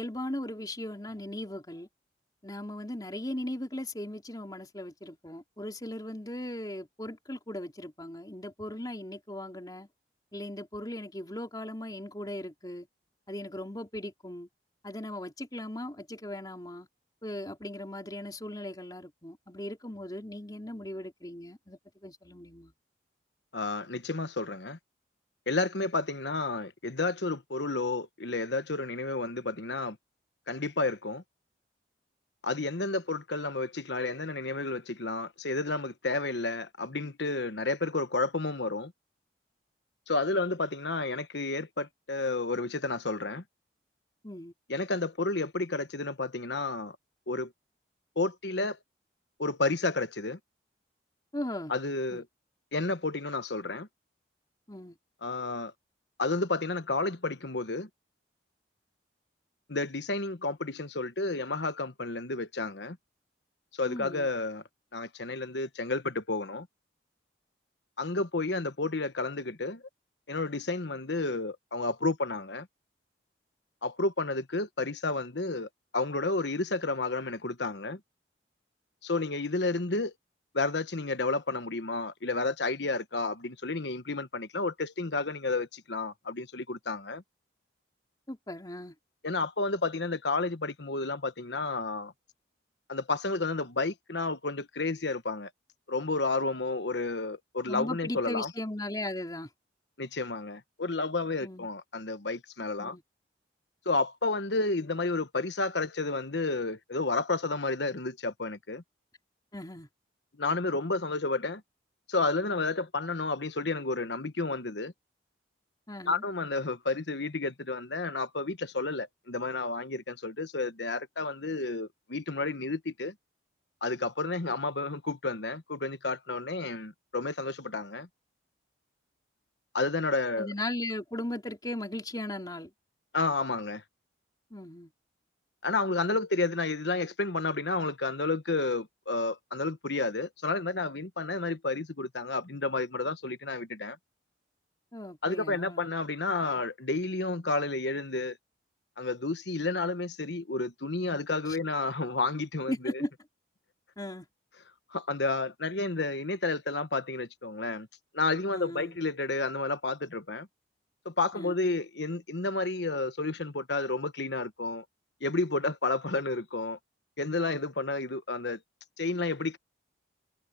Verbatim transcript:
இயல்பான ஒரு விஷயம்னா நினைவுகள். நாம வந்து நெறைய நினைவுகள சேமிச்சு நம்ம மனசுல வச்சிருப்போம். ஒரு சிலர் வந்து பொருட்கள் கூட வச்சிருப்பாங்க. இந்த பொருள் நான் இன்னைக்கு வாங்குனேன். இல்ல இந்த பொருள் எனக்கு இவ்ளோ காலமா என் கூட இருக்கு. அது எனக்கு ரொம்ப பிடிக்கும். அத நம்ம வச்சுக்கலாமா? வச்சுக்க வேணாமா? அ அப்படிங்கிற மாதிரியான சூழ்நிலைகள்லாம் இருக்கும். அப்படி இருக்கும்போது நீங்க என்ன முடிவெடுக்கிறீங்க? அத பத்தி கொஞ்சம் சொல்ல முடியுமா? ஆ நிச்சயமா சொல்றேங்க. எல்லாருக்குமே பார்த்தீங்கன்னா, ஏதாச்சும் ஒரு பொருளோ, இல்ல ஏதாச்சும் ஒரு நினைவோ வந்து பார்த்தீங்கன்னா, கண்டிப்பா இருக்கும். அது எந்தெந்த பொருட்கள் நம்ம வச்சுக்கலாம், இல்ல எந்தெந்த நினைவுகள் வச்சுக்கலாம், சோ எது எதுலாம் நமக்கு தேவையில்ல, அப்டின்ட்டு நெறைய பேருக்கு ஒரு குழப்பமும் வரும். சோ அதுல வந்து பார்த்தீங்கன்னா, எனக்கு ஏற்பட்ட ஒரு விஷயத்த நான் சொல்றேன். ம். எனக்கு அந்த பொருள் எப்படி கிடைச்சதுன்னு பார்த்தீங்கன்னா, ஒரு போட்டியில ஒரு பரிசா கிடைச்சது. ஓஹோ! அது ம், என்ன போட்டின்னும் நான் சொல்றேன். ம். ஆ அது வந்து பார்த்தீங்கன்னா, நான் காலேஜ் படிக்கும்போது இந்த டிசைனிங் காம்படிஷன் சொல்ட்டு Yamaha கம்பெனிலருந்து வச்சாங்க. சோ அதுக்காக ம். நாங்க சென்னையிலருந்து செங்கல்பட்டு போகணும். அங்க போயி அந்த போட்டியில கலந்துக்கிட்டு, என்னோட டிசைன் வந்து அவங்க அப்ரூவ் பண்ணாங்க. அப்ரூவ் பண்ணதுக்கு பரிசா வந்து அவங்களோட ஒரு இருசக்கர வாகனம் எனக்கு குடுத்தாங்க. சோ நீங்க இதுலருந்து வேற ஏதாச்சும் நீங்க டெவலப் பண்ண முடியுமா? இல்ல வேற ஏதாச்சும் ஐடியா இருக்கா? அப்படின்னு சொல்லி நீங்க இம்ப்ளிமெண்ட் பண்ணிக்கலாம். ஒரு டெஸ்டிங்காக நீங்க அத வச்சுக்கலாம் அப்படின்னு சொல்லி குடுத்தாங்க. சூப்பர். ஆ. ஏன்னா அப்ப வந்து பாத்தீங்கன்னா, இந்த காலேஜ் படிக்கும்போதெல்லாம் பாத்தீங்கன்னா, அந்த பசங்களுக்கு வந்து அந்த பைக்னா கொஞ்சம் கிரேசியா இருப்பாங்க. ரொம்ப ஒரு ஆர்வமோ, ஒரு ஒரு ரொம்ப லவ்வுன்னே பிடித்த சொல்லலாம். விஷயம்னாலே அதுதான். நிச்சயமாங்க. ஒரு லவ்வாவே ம், இருக்கும் அந்த பைக்ஸ் மேலலாம். ம். சோ அப்ப வந்து இந்த மாரி ஒரு பரிசா கிடைச்சது வந்து ஏதோ வரப்பிரசாதம் மாரி தான் இருந்துச்சு அப்ப எனக்கு. ஆஹ. நானுமே ரொம்ப சந்தோஷப்பட்டேன். சோ அதுலருந்து நம்ம ஏதாச்சும் பண்ணணும் அப்படின்னு சொல்லிட்டு எனக்கு ஒரு நம்பிக்கையும் வந்தது. ஆஹ. நானும் அந்த பரிச வீட்டுக்கு எடுத்துட்டு வந்தேன். நான் அப்ப வீட்ல சொல்லல. இந்த மாரி நான் வாங்கியிருக்கேன்னு சொல்லிட்டு. சோ டைரக்ட்டா வந்து வீட்டு முன்னாடி நிறுத்திட்டு, அதுக்கப்புறம் தான் எங்க அம்மா, அப்பாவ கூப்ட்டு வந்தேன். கூப்ட்டு வந்து காட்டுன உடனே ரொம்பவே சந்தோஷப்பட்டாங்க. அதுதான் என்னோட அந்த நாள் குடும்பத்திற்கே மகிழ்ச்சியான நாள். ஆ ஆமாங்க. ம்ஹ்ம். ஆனா அவங்களுக்கு அந்த அளவுக்கு தெரியாது. நான் இதெல்லாம் எக்ஸ்ப்ளைன் பண்ணேன் அப்டின்னா, அவங்களுக்கு அந்த அளவுக்கு அ அந்த அளவுக்கு புரியாது. ஸோ அதனால இந்த மாரி நான் வின் பண்ணேன். இந்த மாரி பரிசு குடுத்தாங்க அப்டின்ற மாரி மட்டும் தான் சொல்லிட்டு நான் விட்டுட்டேன். ஓ! அப்படியா? அதுக்கப்புறம் என்ன பண்ணேன் அப்டின்னா, டெய்லியும் காலையில எழுந்து, அங்க தூசி இல்லனாலுமே சரி, ஒரு துணிய அதுக்காகவே நான் வாங்கிட்டு வந்து, ஆ. அந்த நெறைய இந்த இணையதளத்தலாம் பார்த்தீங்கன்னு வச்சுக்கோங்களேன், நான் அதிகமா அந்த ம். பைக் ரிலேட்டட் அந்த மாரிலாம் பார்த்துட்டு இருப்பேன். ஸோ ம். பார்க்கும்போது எந் இந்த மாரி அ சொல்யூஷன் போட்டா அது ரொம்ப கிளீனா இருக்கும். எப்படி போட்டா பளபளன்னு இருக்கும். எதெல்லாம் இது பண்ணா இது அந்த செயின்லாம் எப்படி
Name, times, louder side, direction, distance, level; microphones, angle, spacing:
voice 1, 0.0-1.9 2.4-9.9 10.3-12.9 13.3-14.5 14.8-16.9 17.2-22.7 44.2-44.5 51.3-51.7 52.1-52.2 54.7-55.0 63.9-64.3 88.3-88.9 97.7-99.5 101.4-101.7 102.8-103.0 109.5-109.9 115.9-116.2 130.4-132.7 134.5-134.9 144.9-145.9 151.5-151.6 152.7-153.1 154.0-154.3 158.5-159.0 161.3-161.6, left 1 dB, 20° left, 3.8 m, -38 dB
voice 2, 23.5-24.8 25.5-30.0 30.5-31.2 32.4-38.9 40.1-43.4 44.7-47.0 47.3-47.5 48.2-48.8 49.4-50.4 51.7-52.2 52.7-53.9 55.2-55.7 56.2-57.9 59.7-63.0 63.8-64.6 64.9-66.7 68.0-69.8 70.3-72.7 73.8-78.0 79.0-80.1 80.5-87.2 89.2-92.1 92.9-95.5 95.9-98.5 100.0-103.0 103.8-108.8 110.4-111.6 112.1-114.9 116.1-123.1 123.8-128.1 129.7-130.5 133.1-133.8 135.6-144.0 145.2-148.4 149.0-153.0 154.9-157.9 158.1-160.5 161.0-164.8 165.2-166.8 167.2-168.6 169.0-169.6, left 3 dB, 70° left, 1.3 m, -31 dB
head